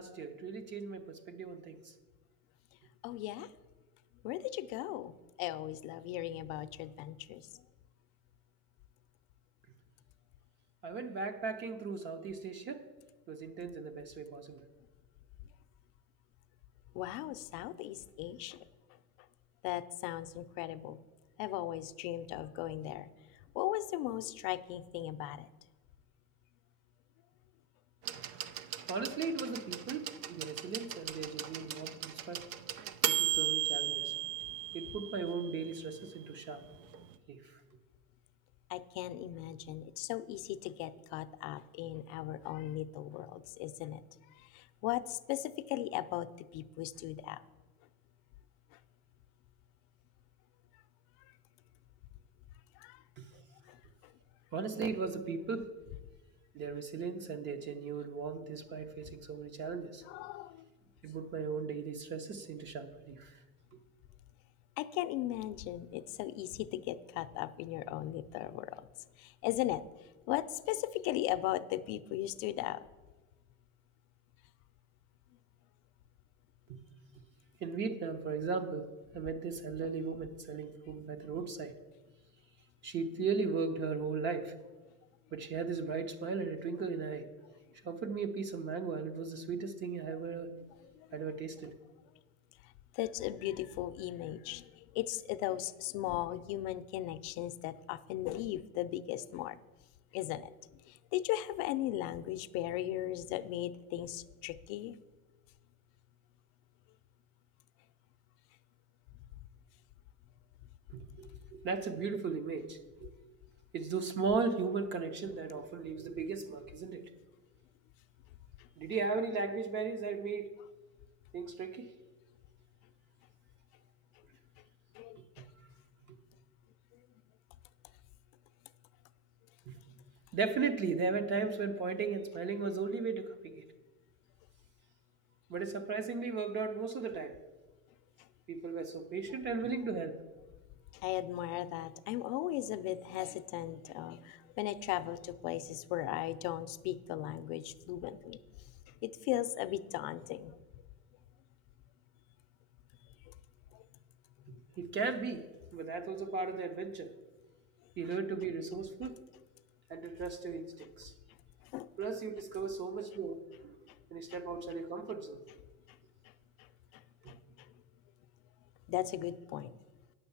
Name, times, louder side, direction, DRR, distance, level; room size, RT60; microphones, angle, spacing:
voice 1, 0.0-1.9 10.8-12.8 13.3-14.6 28.9-32.5 33.1-34.1 34.7-36.6 37.3-37.4 53.2-53.3 54.5-55.7 56.5-60.0 61.0-63.4 76.7-76.8 77.6-78.9 79.1-81.7 82.8-84.5 85.3-87.2 87.8-90.5 91.1-91.7 110.9-113.1 113.7-117.0 118.8-120.5 121.3-121.9 125.4-125.5 126.1-126.2 129.7-129.8 130.3-133.6 135.5-137.4 138.5-140.1 154.8-155.5 155.7-157.1 158.0-159.2 159.9-161.1 162.0-163.8 164.1-165.4 167.2-167.3, right 5 dB, 35° right, 9 dB, 0.8 m, -37 dB
voice 2, 3.0-3.5 4.2-5.1 5.4-7.5 16.9-18.6 19.6-21.0 21.4-23.1 23.5-25.5 38.7-44.0 44.4-46.3 46.5-47.4 52.8-53.0 53.7-53.8 54.0-54.1 60.0-60.7 64.8-68.9 69.2-69.8 70.3-72.8 91.0-91.1 92.9-99.6 100.1-100.5 100.9-105.0 118.6-118.7 124.9-125.5 140.9-148.4 149.0-150.6 153.3-153.4 153.7-153.8 154.4-154.6 161.7-161.9 164.3-164.4 166.9-167.7 168.9-169.7, left 14 dB, 70° left, 11 dB, 0.6 m, -37 dB
overn timer-ding, 28.0-35.8 36.9-37.0, right 13 dB, 80° right, 0.7 m, -36 dB
9.9 x 6.9 x 7.1 m, 1.2 s
cardioid pair, 170°, 30 cm